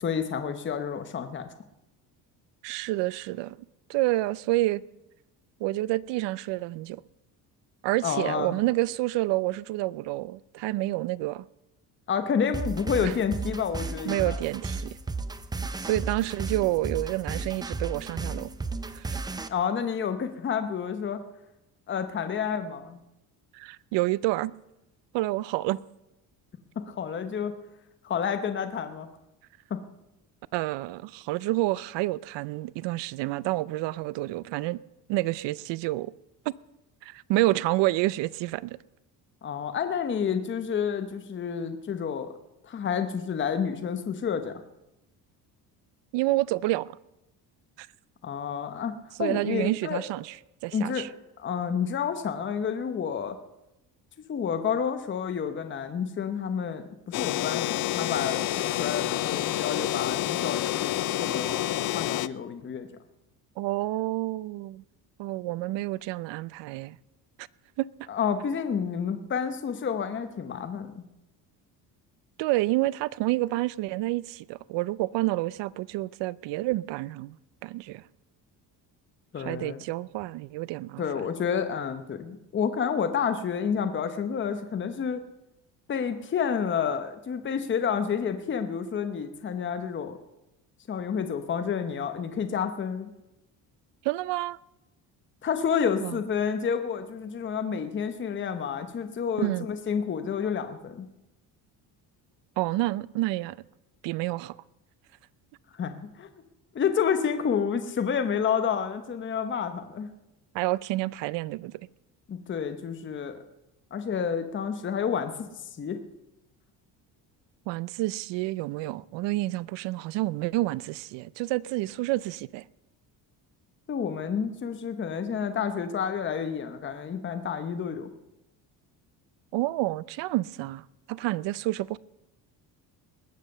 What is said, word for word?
所以才会需要这种上下床。是的，是的，对啊，所以我就在地上睡了很久。而啊且我们那啊个宿舍楼，我是住在五楼，它还没有那个啊！肯定不会有电梯吧？我觉得没有一般。电梯，所以当时就有一个男生一直背我上下楼。啊，那你有跟他比如说呃谈恋爱吗？有一段儿，后来我好了。好了就好了，还跟他谈吗？呃，好了之后还有谈一段时间吧，但我不知道还有多久，反正那个学期就没有长过一个学期，反正哦，哎，那你就是就是这种，他还就是来女生宿舍这样。因为我走不了嘛，啊啊，哦，所以他就允许他你那，上去再你这下去。啊，你这让我想到一个，就是我，就是我高中的时候有个男生，他们不是我们班的，他把腿摔了，然后学校就把那个教室从四楼换到一楼一个月这样。哦哦，我们没有这样的安排耶。哦，毕竟你们搬宿舍的话，应该挺麻烦的。对，因为他同一个班是连在一起的，我如果换到楼下，不就在别人班上了？感觉还得对，交换，有点麻对，我烦。觉得，嗯，对，我感觉我大学印象比较深刻的是，可能是被骗了，就是被学长学姐骗。比如说你参加这种校运会走方阵，你要你可以加分。真的吗？他说有四哇，分，结果就是这种要每天训练嘛，就是最后这么嗯，辛苦，最后就两分。哦，那那也比没有好。我就这么辛苦，什么也没捞到，真的要骂他们。还要天天排练，对不对？对，就是，而且当时还有晚自习。晚自习有没有？我那个印象不深，好像我没有晚自习，就在自己宿舍自习呗。就我们就是可能现在大学抓得越来越严了，感觉一般大一都有。哦，这样子啊，他怕你在宿舍不好。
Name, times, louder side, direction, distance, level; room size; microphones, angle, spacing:
voice 1, 0.0-1.5 8.0-8.6 12.1-14.4 19.5-21.2 21.9-23.0 26.9-27.5 28.0-29.1 29.7-29.8 39.4-42.3 42.6-44.6 48.2-50.0 50.7-51.1 51.4-53.4 54.3-62.9 68.1-71.0 79.3-79.8 81.0-85.2 85.9-90.2 90.9-93.1 95.4-101.1 105.8-106.3 106.7-110.1 112.3-113.4 113.9-115.5 115.8-116.0 123.9-128.1, left 7 dB, 25° left, 0.9 m, -29 dB
voice 2, 2.6-3.6 3.9-4.8 5.6-7.0 7.8-11.4 13.0-13.1 14.1-15.0 15.8-18.5 18.9-19.2 23.5-24.5 25.1-25.8 30.5-34.8 35.1-36.1 37.0-38.8 46.1-47.0 47.8-47.9 49.2-50.3 50.6-51.1 63.6-64.8 65.2-67.0 67.4-67.5 67.8-67.9 72.4-77.4 77.6-78.0 79.4-81.0 94.0-94.6 96.0-96.2 99.4-99.7 102.6-103.6 104.0-104.5 110.5-111.7 117.7-122.6 129.5-132.0, right 18 dB, 80° right, 0.6 m, -29 dB
sound 1, 12.5-19.5, right 3 dB, 10° right, 0.4 m, -34 dB
sound 2, 57.1-62.3, left 15 dB, 50° left, 0.4 m, -28 dB
20.0 x 7.5 x 6.7 m
cardioid pair, 150°, 42 cm